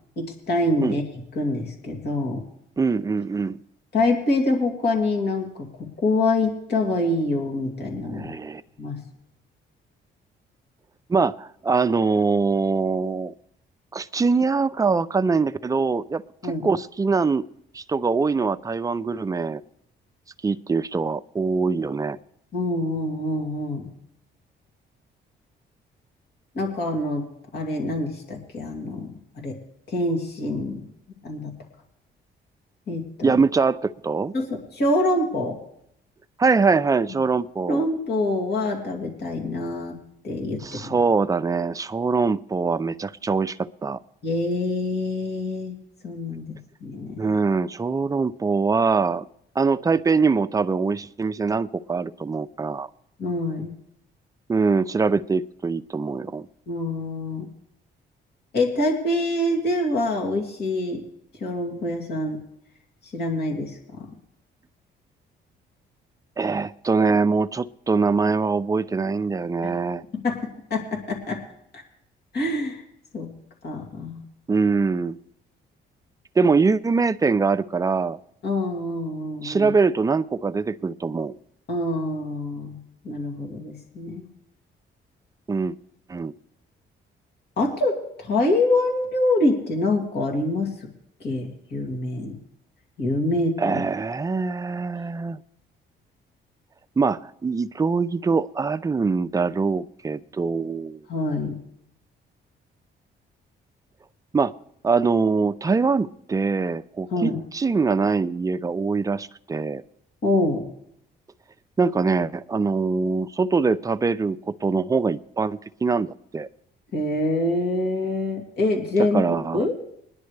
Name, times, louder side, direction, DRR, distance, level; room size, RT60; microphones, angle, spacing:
voice 1, 0.2-1.0 1.3-2.4 3.9-5.7 6.0-8.3 8.8-9.0 16.4-16.7 22.5-23.9 26.5-27.2 27.5-29.1 29.4-29.5 29.9-30.8 31.2-31.5 32.9-33.4 34.3-35.6 37.7-40.0 40.2-41.0 44.2-45.7 46.0-47.1 53.2-53.7 56.7-57.5 58.5-61.0 61.4-62.4 63.1-63.8 69.6-69.7 70.1-70.4 70.7-71.4 72.3-72.8 73.1-73.3 73.6-74.2 78.4-79.7 81.7-82.8 83.0-84.3 87.6-90.7 91.2-92.3 93.0-93.8 101.1-101.6 107.1-107.4 110.2-110.6 116.9-119.2 119.5-119.7, left 2 dB, 55° left, 0 dB, 2.5 m, -25 dB
voice 2, 2.8-3.6 8.1-8.6 11.1-13.3 13.9-17.5 17.7-19.6 20.4-22.2 33.2-34.3 36.4-37.9 40.6-44.0 47.2-49.3 49.6-52.9 54.5-56.5 66.4-70.0 74.5-75.2 76.4-78.2 79.4-81.3 85.5-85.7 86.1-86.3 93.6-95.4 97.0-101.0 104.3-104.5 104.8-109.8 111.8-116.5 119.1-119.7, right 4 dB, 15° right, 11 dB, 0.5 m, -23 dB
21.5 x 10.5 x 3.3 m, 0.74 s
cardioid pair, 90°, 20 cm